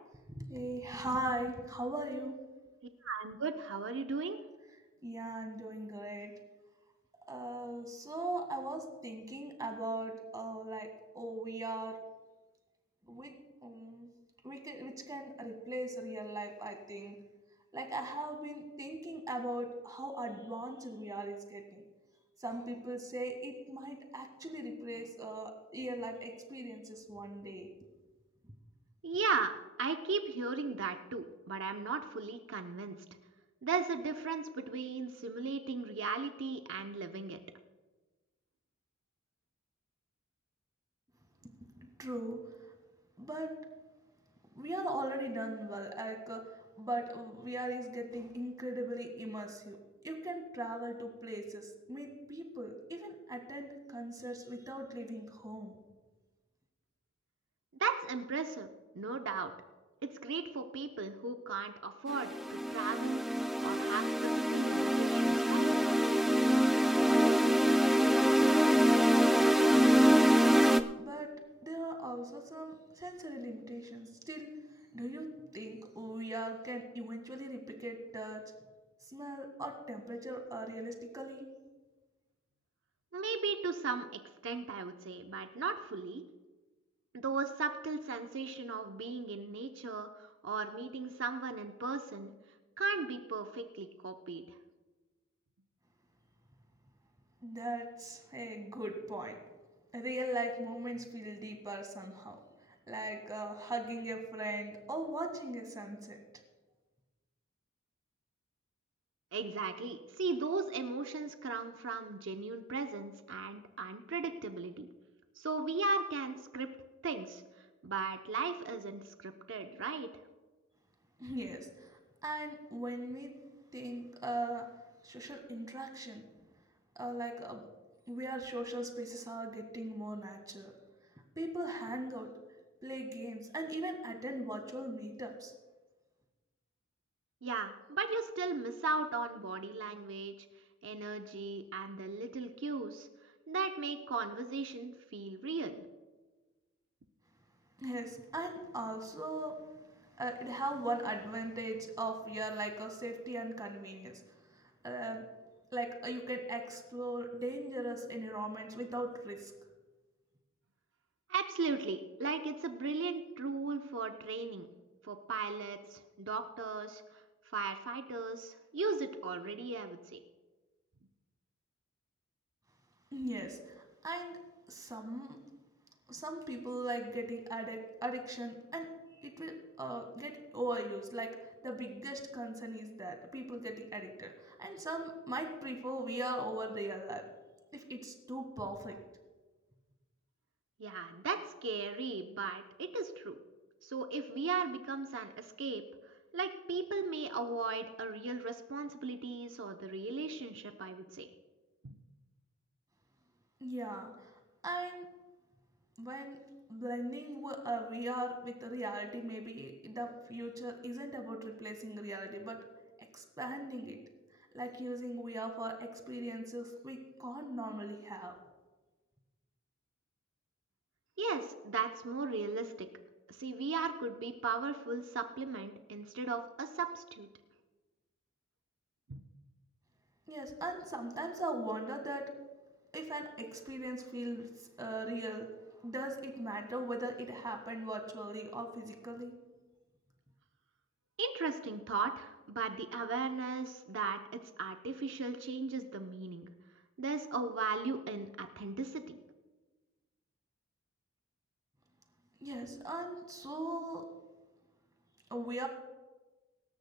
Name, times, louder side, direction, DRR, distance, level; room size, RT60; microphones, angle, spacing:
voice 1, 0.3-2.3 5.0-6.3 7.3-12.0 13.0-13.3 13.6-14.1 14.4-17.2 17.7-21.8 22.4-27.7 41.8-42.4 43.2-43.5 44.5-49.8 50.0-55.8 70.2-71.3 71.6-74.5 74.9-75.3 75.5-78.4 79.1-81.5 97.4-99.3 99.9-102.4 102.9-106.2 121.2-123.3 123.7-124.7 125.0-126.5 126.9-127.7 128.1-130.7 131.4-132.3 132.8-135.5 147.8-149.6 150.1-154.2 154.5-155.3 155.7-159.5 173.1-174.4 174.7-175.4 176.1-187.2 187.7-189.0 203.6-204.3 204.6-205.0 206.0-206.4 206.7-212.6 213.1-214.0 214.5-218.3 230.3-232.3 232.9-235.5 235.8-239.3 252.4-254.0 255.3-255.7, right 1 dB, 20° right, 4 dB, 1.6 m, -40 dB
voice 2, 3.0-4.4 29.0-33.0 33.6-37.4 57.8-58.7 58.9-59.5 60.0-63.2 63.6-65.8 83.1-86.2 87.1-92.3 92.8-94.4 109.3-114.9 115.4-116.7 117.0-117.4 117.8-120.1 137.4-140.5 140.8-143.1 143.5-145.8 161.3-164.7 165.0-167.2 167.5-170.2 190.8-193.4 193.8-195.8 196.3-201.3 201.8-202.0 221.2-222.9 223.3-227.3 229.1-229.2 241.2-246.5 247.0-249.2, right 4 dB, 65° right, 6 dB, 0.7 m, -37 dB
sound 1, 62.1-70.8, equal, ahead, 0.5 m, -26 dB
24.0 x 13.0 x 2.2 m, 1.2 s
head